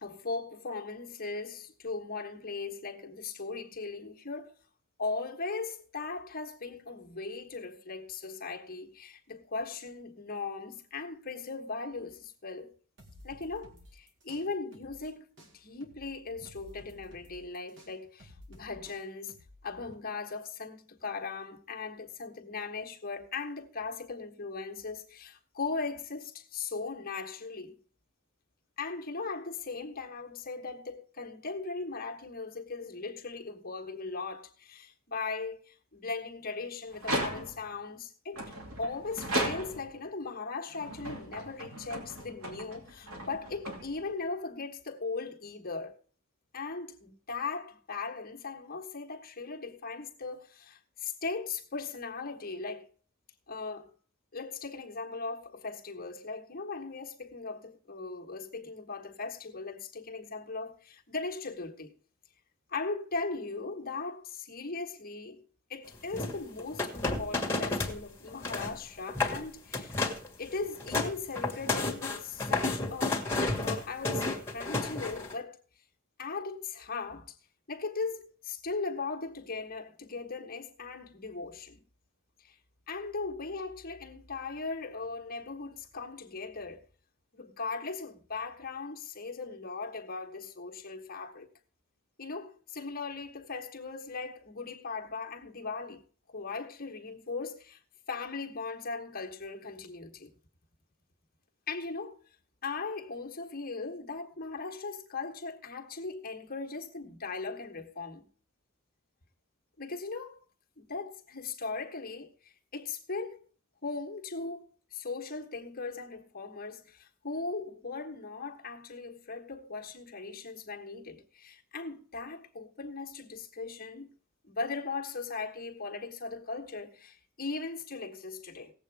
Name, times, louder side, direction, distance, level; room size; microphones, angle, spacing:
voice 1, 0.0-4.5 5.0-12.7 13.2-19.3 19.6-27.7 28.8-38.4 38.8-45.9 46.5-52.9 53.5-53.9 54.3-61.9 62.7-65.4 65.7-70.0 70.4-73.3 73.6-75.6 76.2-77.4 77.7-81.8 82.4-82.6 82.9-86.8 87.3-91.5 92.2-96.0 96.3-97.8 98.1-100.3 101.7-102.2 102.6-108.3 109.8-110.4 110.8-113.4 113.8-124.1 124.4-128.7, left 4 dB, 45° left, 1.4 m, -38 dB
sound 1, 13.0-15.1 15.4-19.9, left 1 dB, 60° right, 2.3 m, -54 dB
sound 2, 36.9-37.8 38.3-40.0 40.7-44.3, right 1 dB, 80° right, 2.4 m, -36 dB
sound 3, 66.1-68.0 68.3-68.8 69.1-69.4 69.7-70.3 70.6-75.3, left 3 dB, 10° left, 1.8 m, -31 dB
18.0 x 7.9 x 3.4 m
head